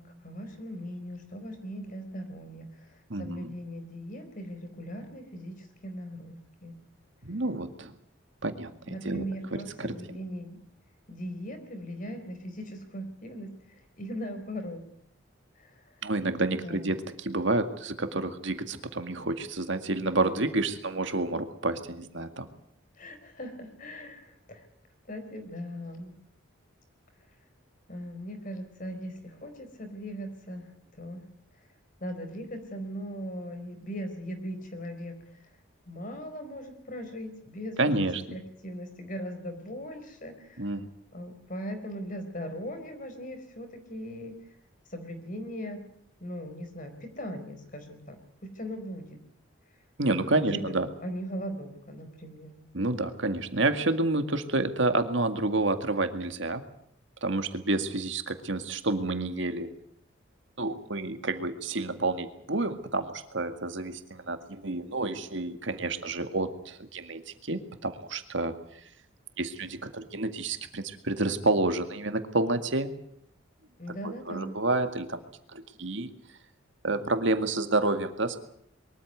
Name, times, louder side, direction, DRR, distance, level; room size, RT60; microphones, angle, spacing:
voice 1, 0.0-6.8 8.9-10.6 11.1-14.8 15.5-16.0 16.6-16.9 22.9-24.7 25.1-26.1 27.9-31.3 32.0-35.4 35.9-40.8 41.1-44.4 44.9-45.8 46.2-49.2 50.4-52.5 73.8-74.5, equal, 40° left, 7 dB, 4.4 m, -39 dB
voice 2, 3.1-3.5 7.2-7.9 8.4-9.2 9.8-9.9 16.0-22.5 37.8-38.2 40.6-40.9 50.0-50.9 52.7-56.6 57.2-59.7 60.6-68.5 69.4-72.9 74.0-75.2 75.5-76.1 76.8-78.4, right 2 dB, 65° right, 8 dB, 2.0 m, -29 dB
23.0 x 13.5 x 9.5 m, 0.72 s
head